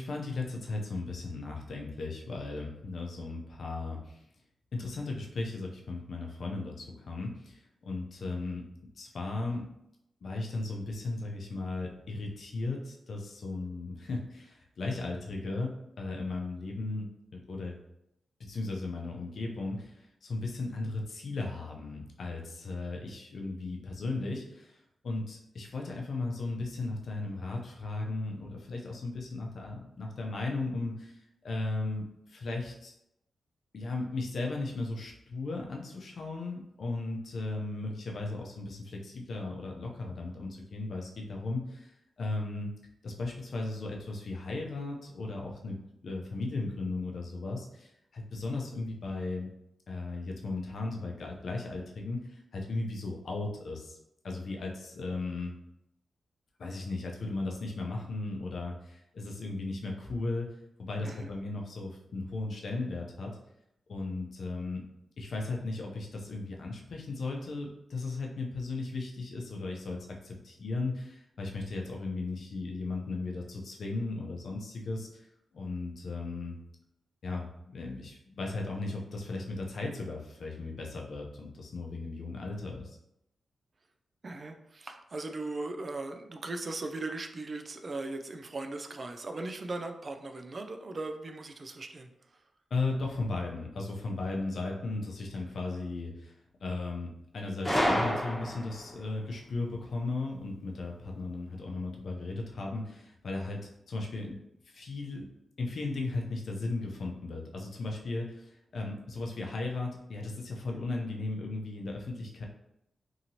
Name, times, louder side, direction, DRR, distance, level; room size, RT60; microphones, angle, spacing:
voice 1, 0.0-4.2 4.7-8.7 9.0-9.6 10.2-17.8 18.4-32.9 33.7-42.7 43.0-45.8 46.0-49.5 49.9-54.0 54.2-55.5 56.6-60.5 60.8-63.3 63.9-64.8 65.2-75.3 75.5-76.6 77.2-83.0 92.7-96.3 96.6-103.6 103.9-104.3 104.6-105.2 105.6-112.4, left 3 dB, 70° left, 0 dB, 0.6 m, -36 dB
voice 2, 84.2-92.1, right 2 dB, 50° right, 6 dB, 0.4 m, -38 dB
Gunshot gunfire, 97.6-98.9, equal, 5° left, 1.1 m, -28 dB
2.8 x 2.6 x 2.8 m, 0.82 s
cardioid pair, 50°, 0 cm